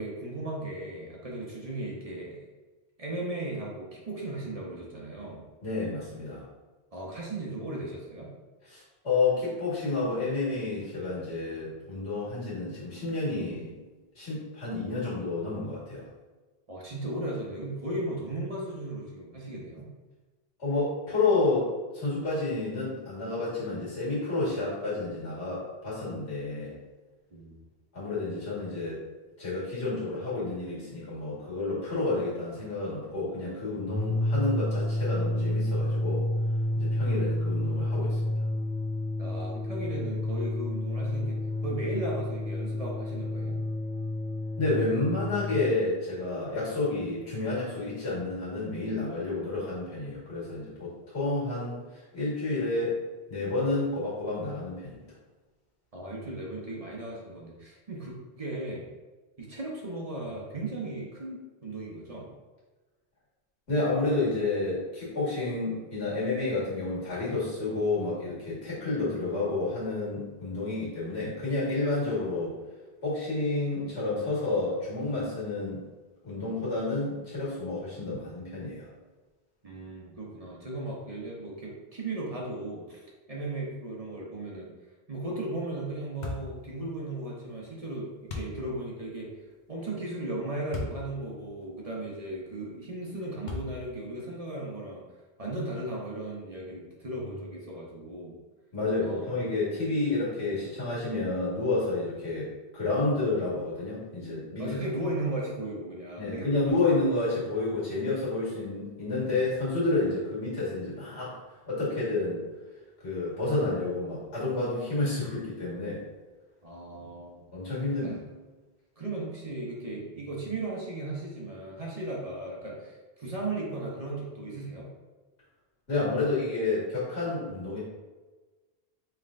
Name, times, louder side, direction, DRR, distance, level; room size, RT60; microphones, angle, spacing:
voice 1, 0.0-2.5 3.0-5.5 6.9-8.3 16.7-19.9 27.3-27.6 39.2-43.6 55.9-58.9 59.4-62.3 79.6-84.7 85.1-89.3 89.7-95.1 95.4-98.4 99.0-99.3 104.6-107.0 109.4-109.5 116.6-117.5 118.0-118.2 119.0-124.9, right 2 dB, 40° right, -3 dB, 0.8 m, -36 dB
voice 2, 5.6-6.4 8.7-13.8 14.2-16.0 20.6-26.7 27.9-29.0 29.4-36.3 36.7-38.3 44.6-53.0 53.3-55.0 63.7-72.6 73.0-75.8 76.2-78.9 98.7-104.7 106.2-111.4 111.7-112.4 113.0-116.0 117.5-118.2 125.9-127.8, left 3 dB, 90° left, -7 dB, 2.0 m, -30 dB
sound 1, 33.7-45.7, left 1 dB, 15° left, 0.4 m, -30 dB
sound 2, 86.2-86.6 88.3-88.6 90.7-91.0 91.6-91.7 93.5-93.9, left 3 dB, 50° left, 0.7 m, -35 dB
5.4 x 3.2 x 2.5 m, 1.2 s
omnidirectional pair, 1.1 m